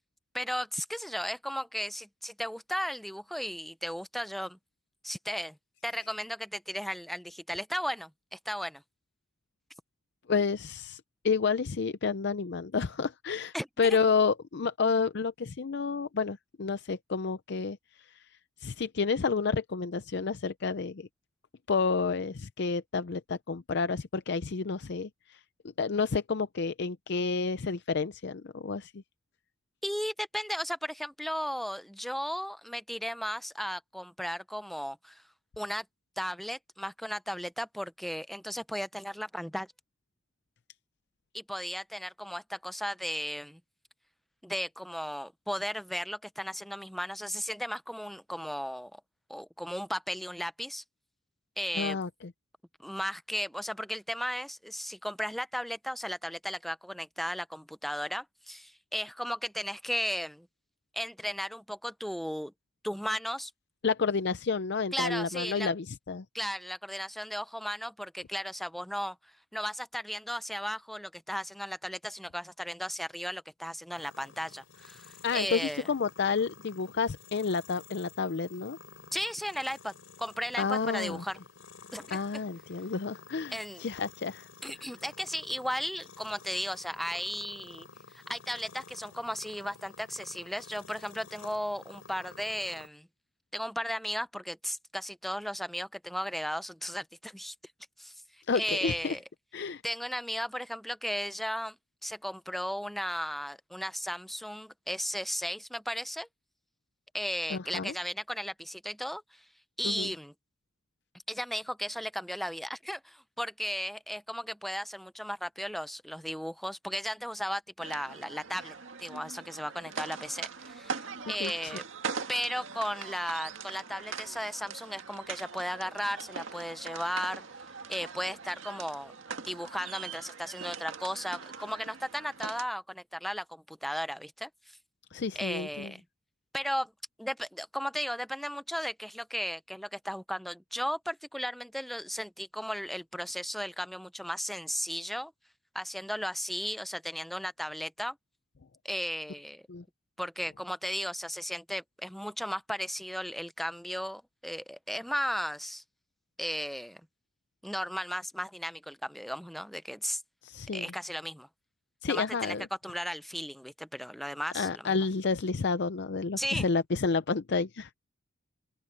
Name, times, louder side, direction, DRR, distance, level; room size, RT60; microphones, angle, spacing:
voice 1, 0.3-4.6 5.0-5.6 5.8-8.8 13.5-14.0 29.8-35.2 35.6-35.8 36.2-39.7 41.3-43.6 44.4-49.0 49.3-50.8 51.6-52.0 52.8-60.5 60.9-62.5 62.8-63.5 64.9-65.7 66.3-69.2 69.5-75.9 79.1-79.9 80.2-81.4 81.9-82.2 83.5-83.9 84.6-87.9 88.1-93.1 93.5-97.5 98.0-98.1 98.5-99.2 99.8-101.8 102.0-106.3 107.1-109.4 109.8-110.3 111.3-118.7 119.0-121.8 122.3-127.4 127.9-129.1 129.5-134.8 135.4-136.0 136.5-136.9 137.2-145.3 145.7-148.2 148.8-149.6 150.2-155.8 156.4-157.0 157.6-160.2 160.7-161.5 162.1-162.6 162.8-165.0 166.4-166.7, equal, ahead, 0.5 m, -35 dB
voice 2, 10.3-17.8 18.6-21.1 21.7-25.4 25.8-29.0 51.8-52.1 63.8-66.2 75.2-78.8 80.6-81.2 82.1-84.5 84.7-84.9 98.5-99.2 99.5-99.8 107.5-107.9 109.8-110.1 121.4-121.7 135.1-135.9 149.7-149.8 160.4-160.9 162.0-162.7 164.5-168.0, left 5 dB, 60° left, 0.5 m, -30 dB
sound 1, 73.9-92.9, left 4 dB, 85° left, 5.3 m, -52 dB
sound 2, 117.8-132.6, right 5 dB, 75° right, 1.9 m, -41 dB
open air
head